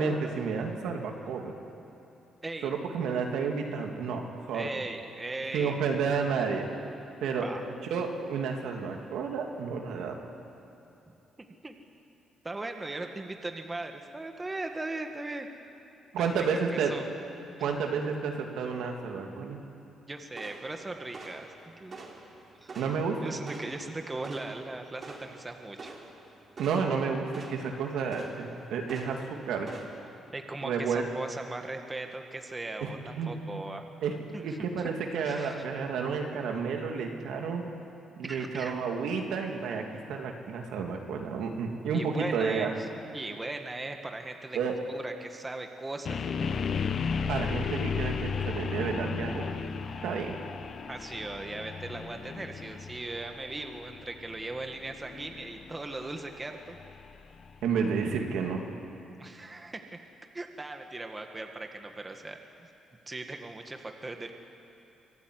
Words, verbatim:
Si me dan salvacorro, ey, solo porque me la están invitando, no, solo, ey, ey, sin ofender a nadie, pero va. Yo una salvacorra no la he dado. Está bueno, yo no te invito a ni madre. Está bien, está bien, está bien, está bien. ¿Cuántas veces te, ¿cuántas veces te has aceptado una salvacorra? Yo sé, pero son ricas. No me gusta. Yo siento que, yo siento que vos la, la, la satanizas mucho. No, no me gusta que esa cosa es, es azúcar. Es como que esa cosa, más respeto que sea, vos tampoco va. Es, es que parece que agarraron el caramelo, le echaron, le echaron agüita y vaya, aquí está la, la salvacorra. Y un y poquito de gas. Y buena es para gente de eh. cultura que sabe cosas. Para gente que cree que se le debe largar. Está bien. Así yo, diabetes la voy a tener, si sí, ya me vivo entre que lo llevo en línea sanguínea y todo lo dulce que harto. En vez de decir que no. Nada, mentira, me voy a cuidar para que no, pero o sea, sí tengo muchos factores de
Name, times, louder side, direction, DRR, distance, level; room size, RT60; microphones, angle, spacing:
voice 1, 0.0-1.5 2.6-4.2 4.5-4.8 5.5-6.7 7.2-10.1 16.1-16.9 17.6-19.6 22.7-23.2 26.6-29.7 30.6-31.1 32.8-32.9 33.2-33.3 34.0-34.1 34.4-37.6 38.2-39.8 40.1-42.7 44.5-44.8 47.3-49.4 50.0-50.4 57.6-58.6, right 5 dB, 80° right, 2 dB, 2.7 m, -31 dB
voice 2, 4.5-5.8 7.4-7.7 11.1-11.2 11.6-11.8 12.4-15.5 16.2-16.5 16.9-17.0 20.1-22.0 22.6-22.9 23.2-25.9 30.3-33.8 34.3-34.9 35.2-35.7 38.2-38.7 41.9-42.9 43.1-44.6 44.9-46.2 50.9-56.8 59.2-59.8 60.3-62.7 63.1-64.3, right 2 dB, 20° right, 5 dB, 1.8 m, -38 dB
sound 1, 20.3-29.9, right 3 dB, 40° right, 3.9 m, -48 dB
sound 2, 46.1-58.0, left 5 dB, 55° left, 1.2 m, -35 dB
24.5 x 14.5 x 9.7 m, 3.0 s
cardioid pair, 90°, 0 cm